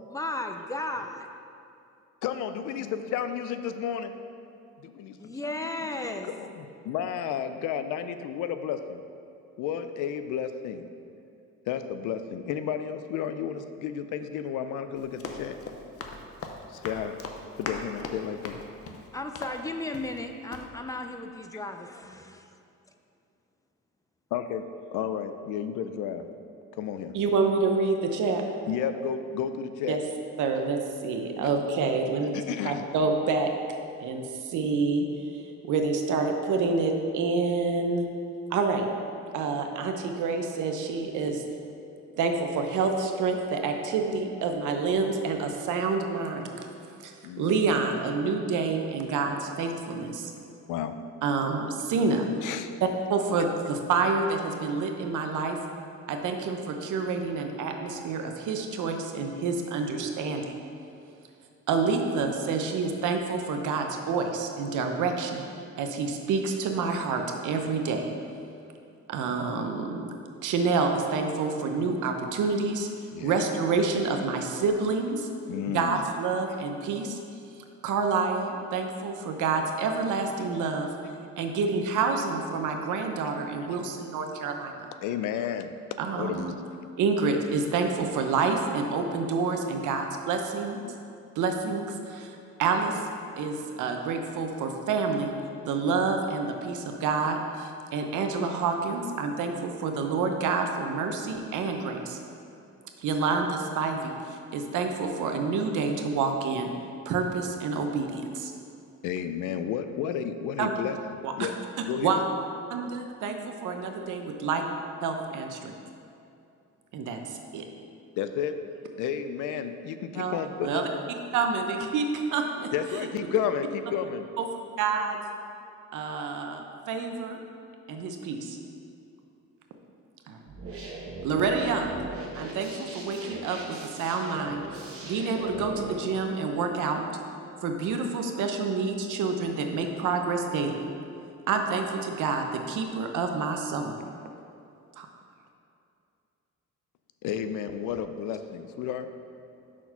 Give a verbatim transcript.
My God. Come on, do we need some shout music this morning? Do we need some Yes. My God, ninety-three, what a blessing. What a blessing. That's a blessing. Anybody else, sweetheart, you want to give your Thanksgiving while Monica look at the chat? Sky, put that hand up there like that. I'm sorry, give me a minute. I'm, I'm out here with these drivers. Okay, all right. Yeah, you better drive. Come on here. You want me to read the chat? Yep, go go through the chat. Yes, sir. Let's see. Okay, let me just go back and see where they started putting it in. All right. Uh, Auntie Grace says she is thankful for health, strength, the activity of my limbs, and a sound mind. Leon, a new day in God's faithfulness. Wow. Um, Cena, thankful for the fire that has been lit in my life. I thank him for curating an atmosphere of his choice and his understanding. Aletha says she is thankful for God's voice and direction as he speaks to my heart every day. Um, Chanel is thankful for new opportunities, restoration of my siblings, mm. God's love and peace. Carlisle, thankful for God's everlasting love and getting housing for my granddaughter in Wilson, North Carolina. Amen. Um, Ingrid is thankful for life and open doors and God's blessings. Blessings. Alice is uh, grateful for family, the love and the peace of God. And Angela Hawkins, I'm thankful for the Lord God for mercy and grace. Yolanda Spivey is thankful for a new day to walk in, purpose and obedience. Amen. What what a what a um, blessing. Yeah, well, I'm thankful for another day with life, health, and strength. And that's it. That's it. Amen. You can keep no, on. Well, they keep coming. They keep coming. That's right. Keep coming. Keep coming. For God's uh, favor and his peace. Loretta Young, I'm thankful for waking up with a sound mind, being able to go to the gym and work out, for beautiful special needs children that make progress daily. I'm thankful to God, the keeper of my soul. Amen. What a blessing, sweetheart.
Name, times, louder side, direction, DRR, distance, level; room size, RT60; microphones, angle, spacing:
voice 1, 0.1-1.3 5.2-6.3 19.1-22.4, left 2 dB, 10° left, 5 dB, 0.5 m, -35 dB
voice 2, 2.2-4.2 4.8-5.3 5.6-9.0 9.6-10.9 11.7-15.6 16.7-17.2 17.5-18.6 21.5-21.6 24.3-24.7 24.9-26.3 26.7-27.1 28.7-30.0 32.3-32.8 47.2-47.5 50.7-50.9 52.4-52.7 73.1-73.4 75.5-76.0 85.0-85.7 86.2-86.5 109.0-111.5 111.8-112.1 118.2-118.5 119.0-121.0 122.7-124.3 147.2-149.1, left 8 dB, 90° left, 10 dB, 0.5 m, -32 dB
Run, 14.9-20.2 20.5-20.7, left 4 dB, 50° left, 0.7 m, -40 dB
voice 3, 27.1-28.4 29.9-30.0 30.4-32.4 32.6-33.5 34.0-35.1 35.6-38.1 38.5-38.9 39.3-41.4 42.1-46.6 47.0-47.1 47.4-50.3 51.2-52.2 52.8-55.6 56.1-60.5 61.7-65.5 65.8-68.1 69.1-70.1 70.4-72.9 73.2-75.3 75.6-77.2 77.8-80.9 81.4-84.9 86.0-86.5 87.0-90.8 91.4-93.0 93.4-95.3 95.6-102.2 103.0-106.7 107.1-108.5 110.6-110.7 111.2-111.5 112.0-112.2 112.7-114.6 115.0-115.7 116.9-117.6 120.2-120.8 121.3-122.7 124.4-124.5 124.8-125.2 125.9-127.4 127.9-128.6 130.3-130.4 131.2-131.9 132.3-137.0 137.6-140.8 141.5-143.9 145.0-145.1, right 4 dB, 80° right, 4 dB, 0.8 m, -28 dB
sound 1, 130.5-135.9, right 3 dB, 45° right, 1.5 m, -40 dB
6.1 x 4.4 x 5.6 m, 2.6 s
cardioid pair, 90°, 30 cm